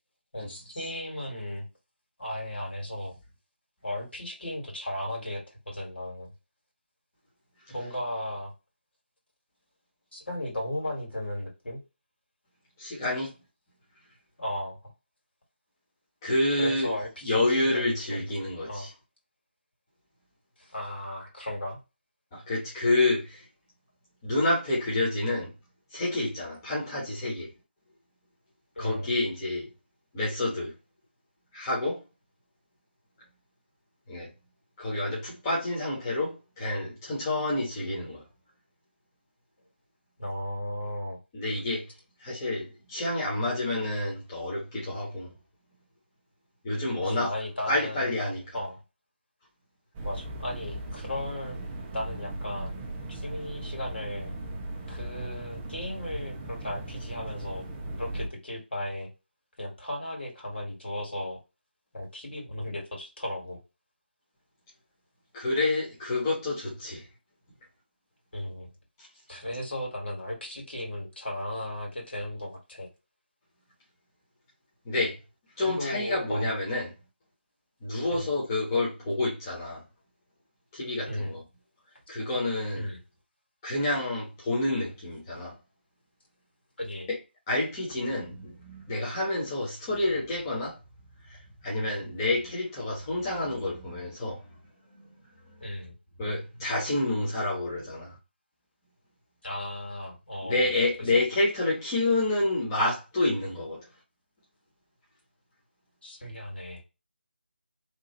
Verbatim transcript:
네, 스팀은 아예 안 해서 알피지 게임도 잘 안 하게 되거든, 나는. 뭔가 시간이 너무 많이 드는 느낌? 시간이? 어. 그 여유를 즐기는 거지. 어. 아, 그런가? 아, 그, 그 눈앞에 그려지는 세계 있잖아. 판타지 세계. 음. 거기에 이제 메소드 하고 예, 거기 완전 푹 빠진 상태로 그냥 천천히 즐기는 거야. 어. 근데 이게 사실 취향이 안 맞으면은 또 어렵기도 하고 요즘 워낙 아니, 나는, 빨리빨리 하니까. 어. 맞아. 아니 그럴 나는 약간 취미 시간을 그 게임을 그렇게 알피지 하면서 그렇게 느낄 바에 그냥 편하게 가만히 누워서 그냥 티비 보는 게 더 좋더라고. 그래, 그것도 좋지. 음. 그래서 나는 알피지 게임은 잘 안 하게 되는 것 같아. 근데 좀 차이가 뭐냐면은 누워서 그걸 보고 있잖아. 티비 같은 음. 거. 그거는 음. 그냥 보는 느낌이잖아. 아니. 알피지는 내가 하면서 스토리를 깨거나 아니면 내 캐릭터가 성장하는 걸 보면서 음. 그 자식 농사라고 그러잖아. 아, 어, 내, 애, 내 캐릭터를 키우는 맛도 있는 거거든. 신기하네.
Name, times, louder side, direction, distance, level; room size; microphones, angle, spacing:
voice 1, 0.3-1.7 2.2-3.2 3.8-6.3 7.7-8.5 10.1-11.8 14.4-14.9 16.5-18.3 18.7-18.9 20.6-21.8 28.8-29.1 40.2-41.2 47.0-48.2 48.5-48.8 50.0-51.6 51.9-52.7 53.1-54.3 54.9-57.6 58.0-59.1 59.6-61.4 61.9-63.6 68.3-68.7 69.3-72.9 75.6-76.5 78.1-78.3 81.0-81.4 82.7-83.0 86.8-87.1 95.6-96.0 99.4-100.7 101.0-101.2 106.0-106.8, left 1 dB, 70° left, 1.8 m, -35 dB
voice 2, 12.8-13.3 16.2-16.9 17.2-18.9 22.3-23.4 24.2-25.5 25.9-27.5 28.8-29.7 30.1-30.7 31.5-32.0 34.1-34.3 34.8-38.2 41.3-41.9 42.2-45.3 46.6-47.3 47.7-48.5 65.3-67.0 74.8-75.2 75.6-76.9 77.8-79.8 80.7-81.4 82.1-82.9 83.6-85.6 87.1-87.2 87.5-90.8 91.3-94.4 94.9-95.1 95.5-95.6 96.2-98.1 100.4-103.9, left 2 dB, 20° left, 1.0 m, -28 dB
sound 1, 49.9-58.3, right 1 dB, 15° right, 0.3 m, -38 dB
3.0 x 2.3 x 3.0 m
figure-of-eight pair, 160°, 6 cm